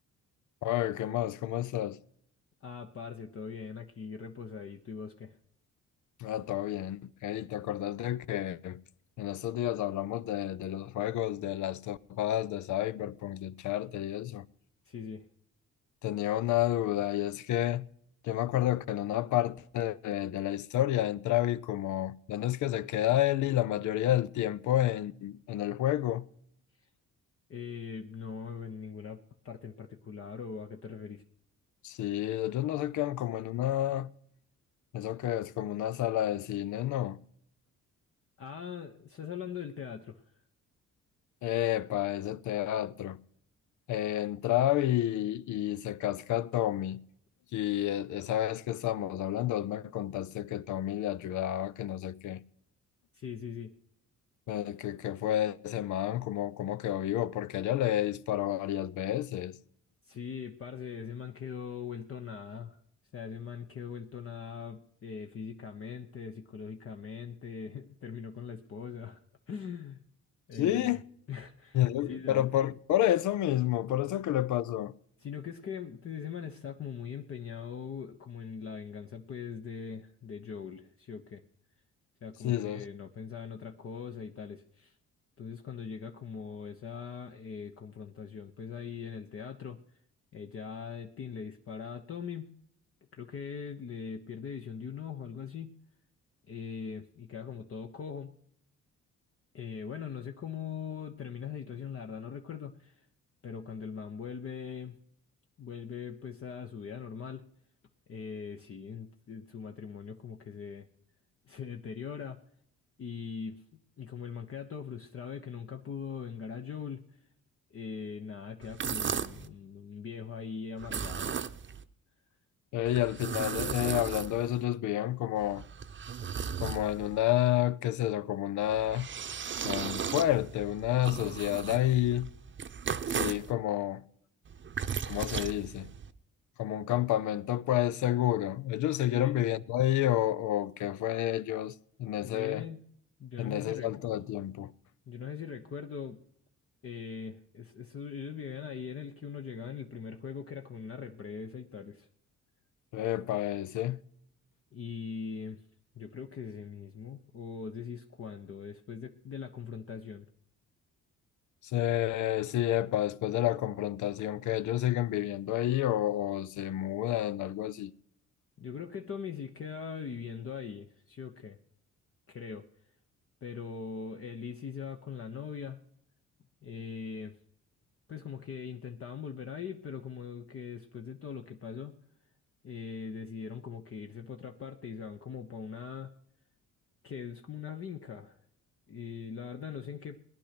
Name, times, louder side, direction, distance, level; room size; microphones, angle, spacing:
voice 1, 0.6-2.0 6.2-8.8 9.2-14.5 16.0-17.9 18.2-26.2 31.8-34.1 34.9-37.2 41.4-43.2 43.9-47.0 47.5-52.4 54.5-59.6 70.6-71.0 71.7-74.9 82.4-82.8 122.7-125.7 126.6-129.1 129.6-132.3 133.1-134.1 135.1-135.9 136.6-141.7 142.0-142.7 143.4-144.7 152.9-154.0 161.6-167.9, left 13 dB, 75° left, 0.6 m, -30 dB
voice 2, 2.6-5.4 14.8-15.3 27.5-31.2 38.4-40.2 53.1-53.7 60.0-62.8 63.1-69.2 69.5-70.0 70.5-71.0 71.3-72.5 75.2-81.4 82.2-84.9 85.4-89.8 90.3-92.6 93.1-95.8 96.5-98.3 99.5-103.0 103.4-105.0 105.6-107.5 108.1-110.9 111.5-112.4 113.0-117.0 117.7-121.4 139.1-139.4 142.2-142.8 143.2-143.9 145.1-146.2 146.8-152.1 154.7-155.6 155.9-160.3 168.6-171.6 172.3-172.6 173.4-175.8 176.6-177.4 178.1-182.0 182.6-186.1 187.0-188.4 188.9-190.2, left 6 dB, 45° left, 1.0 m, -41 dB
sound 1, 118.6-119.5 120.8-121.8 122.9-124.6 125.4-127.2 128.6-133.5 134.5-136.1, right 7 dB, 40° right, 0.8 m, -36 dB
18.0 x 10.5 x 6.0 m
cardioid pair, 90°, 30 cm